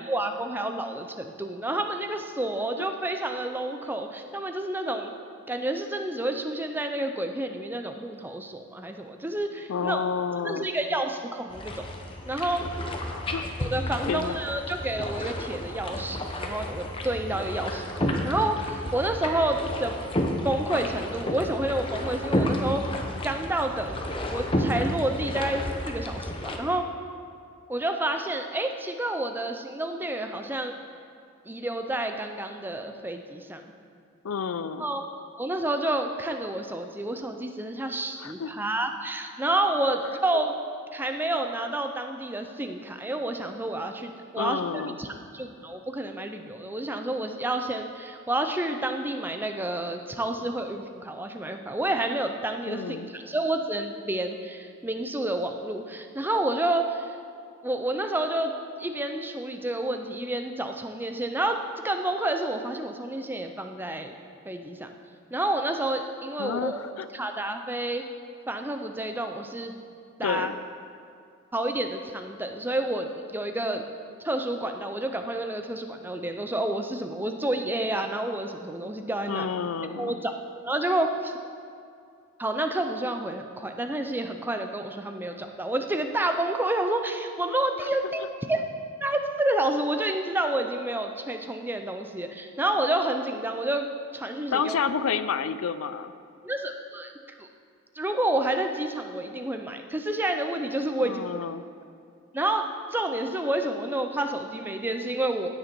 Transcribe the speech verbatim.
我阿公还要老的程度，然后他们那个锁就非常的 local， 他们就是那种感觉是真的只会出现在那个鬼片里面那种木头锁吗还是什么，就是那种真的是一个钥匙孔的那种。然后我的房东呢就给了我一个铁的钥匙，然后我对应到一个钥匙孔。然后我那时候的崩溃程度，我为什么会那么崩溃？是因为我那时候刚到等，我才落地大概四个小时吧，然后我就发现，哎，奇怪，我的行动电源好像遗留在刚刚的飞机上。嗯。然后我那时候就看着我手机，我手机只剩下十趴，然后我就还没有拿到当地的 SIM 卡，因为我想说我要去，我要去那边常住嘛，我不可能买旅游的，我就想说我要先，我要去当地买那个超市会有运付卡，我要去买运付卡，我也还没有当地的 SIM 卡，所以我只能连民宿的网路，然后我就，我我那时候就一边处理这个问题，一边找充电线，然后更崩溃的是，我发现我充电线也放在飞机上，然后我那时候因为我卡达飞法兰克福这一段我是搭好一点的舱等，所以我有一个特殊管道，我就赶快用那个特殊管道联络说，哦，我是什么，我是做 E A 啊，然后我的什么什么东西掉在哪里，帮我找，然后结果，好，那客服虽然回很快，但他是也很快的跟我说他们没有找到，我就这个大崩溃，我想说，我落地的第一天，大概四个小时，我就已经知道我已经没有可以充电的东西了，然后我就很紧张，我就传讯息。当下不可以买一个吗？那是。如果我还在机场，我一定会买。可是现在的问题就是我已经不能。然后重点是我为什么那么怕手机没电，是因为我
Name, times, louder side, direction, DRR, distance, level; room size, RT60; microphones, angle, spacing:
voice 1, 0.0-5.1 5.5-10.0 10.4-11.9 12.3-12.7 13.6-20.0 20.4-22.8 23.2-26.9 27.7-30.7 31.5-33.7 34.8-35.0 35.4-40.5 40.9-45.1 45.3-57.2 57.6-58.5 58.8-64.1 64.5-64.9 65.3-66.8 67.1-68.0 68.5-69.7 70.2-70.5 71.5-73.8 74.2-79.5 80.0-80.3 80.7-81.3 82.4-88.6 89.0-93.9 94.1-94.8 96.4-97.1 97.4-97.5 98.0-101.2 102.3-105.5, right 1 dB, 10° right, 5 dB, 0.5 m, -29 dB
voice 2, 9.7-10.7 13.1-13.7 14.1-14.4 34.2-34.9 38.2-38.5 44.4-45.0 52.7-53.1 66.4-67.1 70.2-70.6 79.3-80.2 94.5-96.1 101.0-101.6, left 6 dB, 90° left, 13 dB, 0.5 m, -30 dB
sound 1, 11.5-26.6, left 1 dB, 25° left, 0.8 m, -31 dB
16.5 x 6.6 x 4.5 m, 2.4 s
head